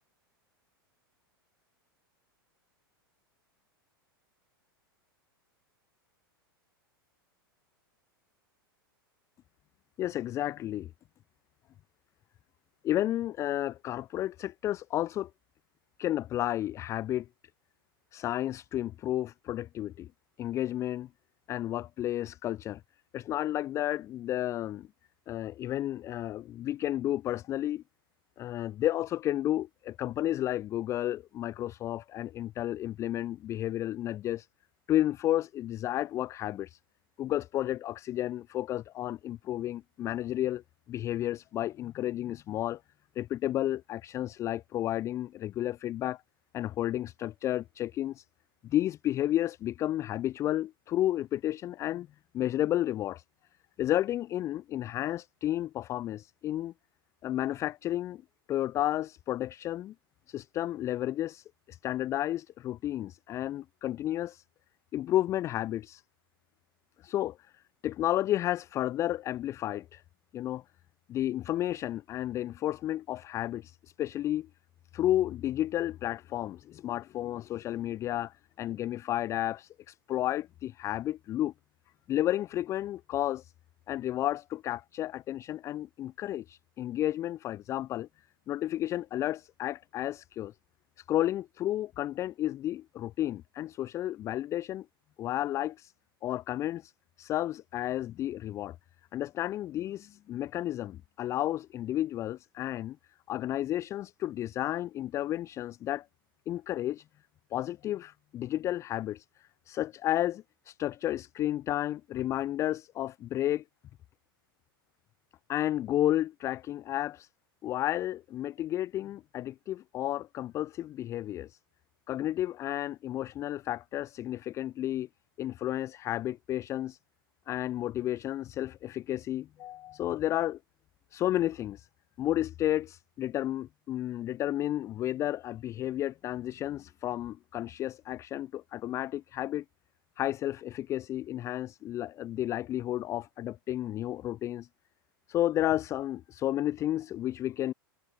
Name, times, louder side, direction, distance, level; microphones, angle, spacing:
voice 1, 10.0-10.9 12.8-15.3 16.0-17.3 18.1-20.1 20.4-21.1 21.5-22.8 23.1-24.9 25.3-27.8 28.4-34.5 34.9-36.8 37.2-40.6 40.9-42.8 43.2-46.2 46.5-48.2 48.6-52.1 52.3-53.2 53.8-56.7 57.2-58.2 58.5-59.9 60.3-64.4 64.9-66.0 67.0-70.0 70.3-70.6 71.1-74.5 74.9-81.5 82.1-83.5 83.9-88.1 88.5-90.5 91.1-94.9 95.2-95.9 96.2-96.9 97.2-98.8 99.1-103.0 103.3-106.1 106.5-107.0 107.5-113.6 115.5-117.3 117.6-121.6 122.1-125.1 125.4-127.0 127.5-130.6 131.1-131.9 132.2-139.6 140.2-144.7 145.3-147.7, left 13 dB, 25° left, 0.3 m, -32 dB
figure-of-eight pair, 95°, 12 cm